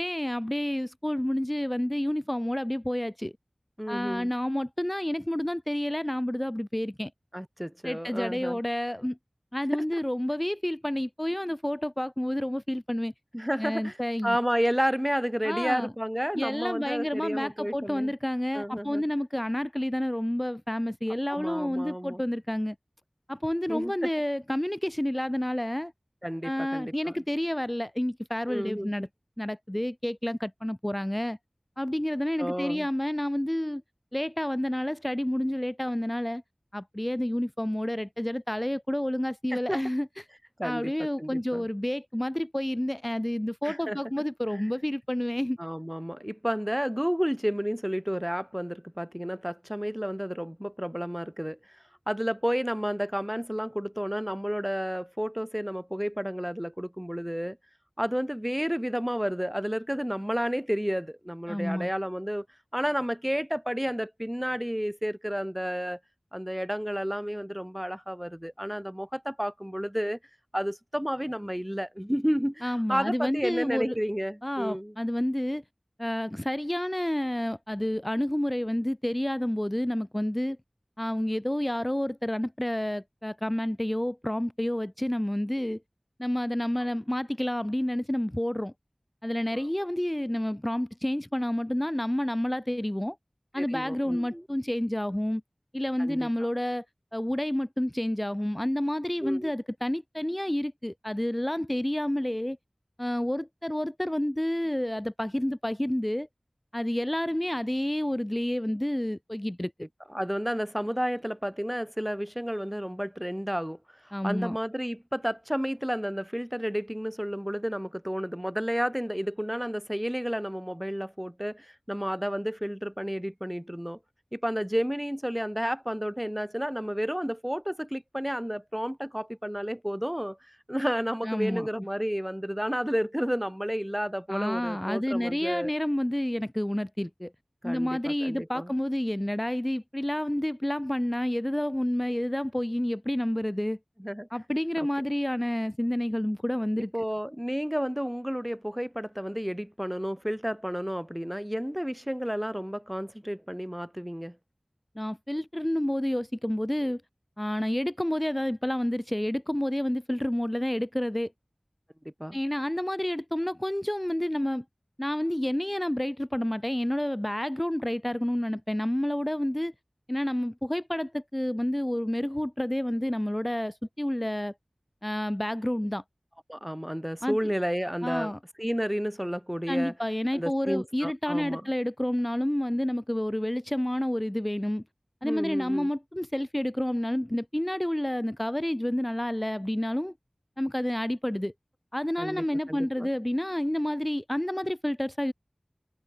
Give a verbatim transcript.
அப்படியே ஸ்கூல் முடிஞ்சு வந்து யூனிஃபார்மோட அப்படியே போயாச்சு. ஆ ம்ஹ்ம். நான் மட்டும் தான் எனக்கு மட்டும் தான் தெரியல. நான் மட்டும் தான் அப்படி போயிருக்கேன். அச்சச்சோ! ரெட்ட ஆஹ. ஜடையோட. ம். அது வந்து ரொம்பவே ஃபீல் பண்ணேன். இப்பயும் அந்த ஃபோட்டோ பார்க்கும்போது ரொம்ப ஃபீல் பண்ணுவேன். அ சை ஆமா. எல்லாருமே அதுக்கு ஆ ரெடியா இருப்பாங்க. நம்ம எல்லாம் வந்து அது பயங்கரமா தெரியாம மேக்கப் போட்டு போயிட்டோமே! வந்திருக்காங்க. அப்போ ஆஹஹ. வந்து நமக்கு அனார்கலி தானே ரொம்ப ஃபேமஸ். ஆமா, எல்லாவளும் ஆமா, வந்து ஆமா. போட்டு வந்திருக்காங்க. அப்போ வந்து ரொம்ப அந்த கம்யூனிகேஷன் இல்லாதனால, ஆ கண்டிப்பா, கண்டிப்பா. எனக்கு தெரிய வரல. இன்னைக்கு ஃபேர்வெல் டே ம்ஹ்ம். நட நடக்குது. கேக்லாம் கட் பண்ண போறாங்க. அப்படிங்கிறதெல்லாம் ஓ! எனக்கு தெரியாம, நான் வந்து லேட்டா வந்தனால, ஸ்டடி முடிஞ்சு லேட்டா வந்தனால, அப்படியே அந்த யூனிஃபார்மோட ரெட்ட ஜட தலைய கூட ஒழுங்கா சீவல. அப்படியே கண்டிப்பா, கொஞ்சம் கண்டிப்பா. ஒரு பேக் மாதிரி போய் இருந்தேன். அது இந்த ஃபோட்டோ பார்க்கும்போது இப்ப ரொம்ப ஃபீல் பண்ணுவேன். ஆமாமா. இப்ப அந்த Google Geminiன்னு சொல்லிட்டு ஒரு ஆப் வந்திருக்கு பார்த்தீங்கன்னா, தற்சமயத்துல வந்து அது ரொம்ப பிரபலமா இருக்குது. அதுல போய் நம்ம அந்த கமெண்ட்ஸ் எல்லாம் குடுத்தோம்னா, நம்மளோட ஃபோட்டோஸே நம்ம புகைப்படங்கள அதுல குடுக்கும் பொழுது, அது வந்து வேறு விதமா வருது. அதுல இருக்கிறது நம்மளான்னே தெரியாது. நம்மளுடைய ஆமா. அடையாளம் வந்து ஆனா நம்ம கேட்டபடி அந்த பின்னாடி சேர்க்கிற அந்த அந்த இடங்கள் எல்லாமே வந்து ரொம்ப அழகா வருது. ஆனா அந்த முகத்த பார்க்கும் பொழுது, அது சுத்தமாவே நம்ம இல்ல. ஆமா. அத அது பத்தி வந்து என்ன ஒரு நினைக்கிறீங்க? ஆ ம். அது வந்து அ சரியான அது அணுகுமுறை வந்து தெரியாதம்போது, நமக்கு வந்து அ அவங்க ஏதோ யாரோ ஒருத்தர் அனுப்புற க கமெண்ட்டையோ, ப்ராம்ப்ட்டயோ வச்சு நம்ம வந்து நம்ம அத நம்மள மாத்திக்கலாம் அப்படின்னு நெனச்சு நம்ம போடுறோம். அதுல ஆமா. நெறைய வந்து நம்ம ப்ராம்ப்ட் சேஞ்ச் பண்ணா மட்டும் தான் நம்ம நம்மளா தெரிவோம். அந்த தெரியும். பேக்கிரவுண்ட் ம். மட்டும் சேஞ்ச் ஆகும். இல்ல வந்து கண்டிப்பா. நம்மளோட அ உடை மட்டும் சேஞ்ச் ஆகும். அந்த மாதிரி வந்து ம். அதுக்கு தனித்தனியா இருக்கு. அதெல்லாம் தெரியாமலே அ ஒருத்தர் ஒருத்தர் வந்து அத பகிர்ந்து பகிர்ந்து அது எல்லாருமே அதே ஒரு இதுலயே வந்து போய்க்கிட்டு இருக்கு. கண்டிப்பா. அது வந்து அந்த சமுதாயத்துல பார்த்தீங்கன்னா, சில விஷயங்கள் வந்து ரொம்ப ட்ரெண்ட் ஆகும். அந்த ஆமா. மாதிரி இப்ப தற்சமயத்துல அந்த அந்த ஃபில்டர் எடிட்டிங்ன்னு சொல்லும்பொழுது நமக்கு தோணுது. முதல்லையாவது இந்த இதுக்குண்டான அந்த செயலிகள நம்ம மொபைல்ல போட்டு, நம்ம அத வந்து ஃபில்டர் பண்ணி எடிட் பண்ணிட்டு இருந்தோம். இப்ப அந்த ஜெமினின்னு சொல்லி அந்த ஆப் வந்தவுடனே என்னாச்சுன்னா, நம்ம வெறும் அந்த ஃபோட்டோஸ கிளிக் பண்ணி அந்த ப்ராம்ப்ட்ட காப்பி பண்ணாலே போதும். நமக்கு ஆமா. வேணுங்கிற மாரி வந்துருது. ஆனா அதுல இருக்கிறது நம்மளே இல்லாத ஆ போல ஒரு அது தோற்றம் நெறைய வந்து நேரம் வந்து எனக்கு உணர்த்தியிருக்கு. இந்த கண்டிப்பா, மாதிரி இத கண்டிப்பா. பார்க்கும்போது, என்னடா இது இப்படிலாம் வந்து இப்படிலாம் பண்ணா எதுதான் உண்மை? எதுதான் பொய்ன்னு எப்படி நம்புறது? அப்படிங்கிற ஓகே. மாதிரியான சிந்தனைகளும் கூட இப்போ வந்திருக்கு. நீங்க வந்து உங்களுடைய புகைப்படத்த வந்து எடிட் பண்ணணும், ஃபில்டர் பண்ணணும் அப்டின்னா, எந்த விஷயங்களெல்லாம் ரொம்ப கான்சன்ட்ரேட் பண்ணி மாத்துவீங்க? நான் ஃபில்டர்ன்னும்போது யோசிக்கும்போது, ஆ நான் எடுக்கும்போதே அதாவது இப்பலாம் வந்துருச்சே, எடுக்கும்போதே வந்து ஃபில்டர் மோட்ல தான் எடுக்கிறதே. கண்டிப்பா. ஏன்னா, அந்த மாதிரி எடுத்தோம்னா கொஞ்சம் வந்து நம்ம நான் வந்து என்னைய நான் பிரைட்டர் பண்ண மாட்டேன். என்னோட பேக்கிரவுண்ட் பிரைட்டா இருக்கணும்னு நெனைப்பேன். நம்மளோட வந்து ஏன்னா நம்ம புகைப்படத்துக்கு வந்து ஒரு மெருகூட்டுறதே வந்து நம்மளோட சுத்தி உள்ள அ பேக்கிரவுண்ட் தான். ஆமா, ஆமா. அந்த அது சூழ்நிலை, அந்த ஆ சீனரின்னு சொல்லக்கூடிய கண்டிப்பா. ஏன்னா அந்த இப்போ ஒரு சீன்ஸ் தான். இருட்டான ஆமா. இடத்துல எடுக்கிறோம்னாலும் வந்து நமக்கு ஒரு வெளிச்சமான ஒரு இது வேணும். அதே ம், மாதிரி ம், நம்ம ம். மட்டும் செல்ஃபி எடுக்கிறோம் அப்டினாலும், இந்த பின்னாடி உள்ள அந்த கவரேஜ் வந்து நல்லா இல்ல அப்டின்னாலும், நமக்கு அது அடிபடுது. அதனால நம்ம கண்டிப்பா, என்ன கண்டிப்பா. பண்றது அப்டின்னா, இந்த மாதிரி அந்த மாதிரி ஃபில்டர்ஸா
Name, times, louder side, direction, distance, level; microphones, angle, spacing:
voice 1, 0.0-3.3 3.9-7.1 7.8-9.2 9.5-13.1 13.6-14.4 15.4-15.9 16.3-22.7 23.3-25.9 26.4-29.1 29.4-31.4 31.8-33.8 34.1-36.4 36.7-40.1 40.6-45.6 61.5-61.9 72.6-74.0 74.4-75.6 76.0-80.6 81.0-85.8 86.2-88.7 89.2-93.2 93.5-95.4 95.7-96.8 97.1-102.6 103.0-106.3 106.7-109.7 114.1-114.6 131.2-131.9 134.3-137.3 137.6-143.8 144.3-146.9 154.9-157.0 157.4-161.3 162.3-164.6 165.0-169.7 170.1-174.5 175.0-176.0 177.2-177.5 178.0-178.4 179.7-184.8 185.2-190.1 190.6-191.5 191.9-195.3, left 1 dB, 20° left, 1.4 m, -29 dB
voice 2, 3.8-4.3 7.3-8.6 13.3-14.0 14.2-18.1 18.5-19.0 21.3-22.2 23.7-24.1 26.2-27.2 28.5-29.1 32.4-32.9 39.5-39.8 40.6-41.7 43.6-44.0 44.5-44.7 45.6-51.6 52.1-57.6 58.0-62.5 62.7-66.0 66.3-70.2 70.5-74.9 93.6-94.4 96.0-96.3 99.2-99.5 110.1-113.8 114.0-124.0 124.3-135.7 137.6-138.7 144.0-144.3 146.8-154.4 162.0-162.4 176.5-178.3 178.6-179.9 180.3-181.6 185.2-185.9 192.2-193.1, equal, 10° right, 0.7 m, -31 dB
wide cardioid pair, 45°, 0 cm